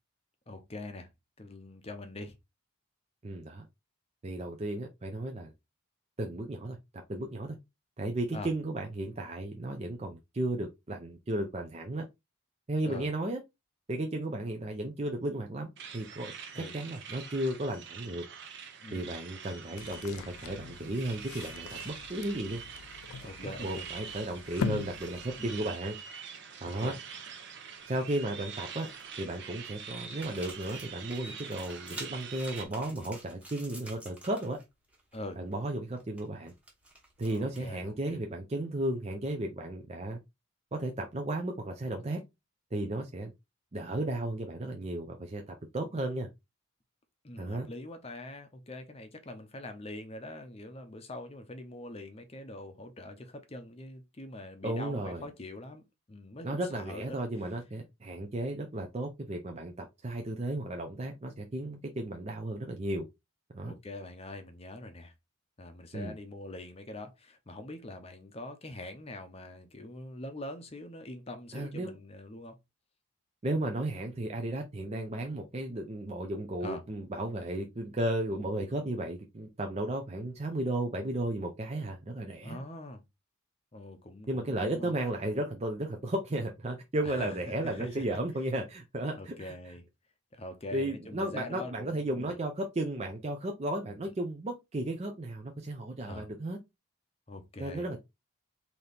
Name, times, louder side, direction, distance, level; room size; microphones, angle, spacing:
voice 1, 0.5-1.1 1.4-2.4 8.3-8.5 12.8-13.1 16.5-16.7 18.8-19.1 23.2-23.9 25.4-25.6 26.7-27.0 35.1-35.4 37.2-38.2 47.2-55.8 56.1-57.2 58.1-58.3 63.6-65.1 65.6-72.6 76.6-76.8 82.4-83.0 83.7-84.9 87.0-88.0 89.2-89.9 90.3-92.4 94.1-94.2 96.0-96.3 97.3-98.0, left 2 dB, 25° left, 0.6 m, -43 dB
voice 2, 3.2-3.6 4.2-5.5 6.2-6.8 7.1-7.6 8.0-12.1 12.7-13.4 13.9-18.3 18.9-22.6 23.4-25.9 26.6-26.9 27.9-28.9 29.2-34.6 35.4-36.5 37.2-40.2 40.7-42.2 42.7-43.3 43.7-46.3 47.4-47.7 54.6-55.2 56.4-63.1 63.5-63.7 65.9-66.1 71.5-72.0 73.4-82.6 84.3-89.5 90.7-96.6 97.6-98.0, right 1 dB, 30° right, 0.5 m, -34 dB
sound 1, 15.8-32.6, right 7 dB, 55° right, 0.8 m, -45 dB
sound 2, 19.8-26.0, left 6 dB, 80° left, 0.3 m, -41 dB
sound 3, 27.8-28.3 28.7-29.3 29.9-34.6 34.9-35.2 35.5-37.8, right 1 dB, 5° right, 1.0 m, -49 dB
4.1 x 2.9 x 3.3 m
head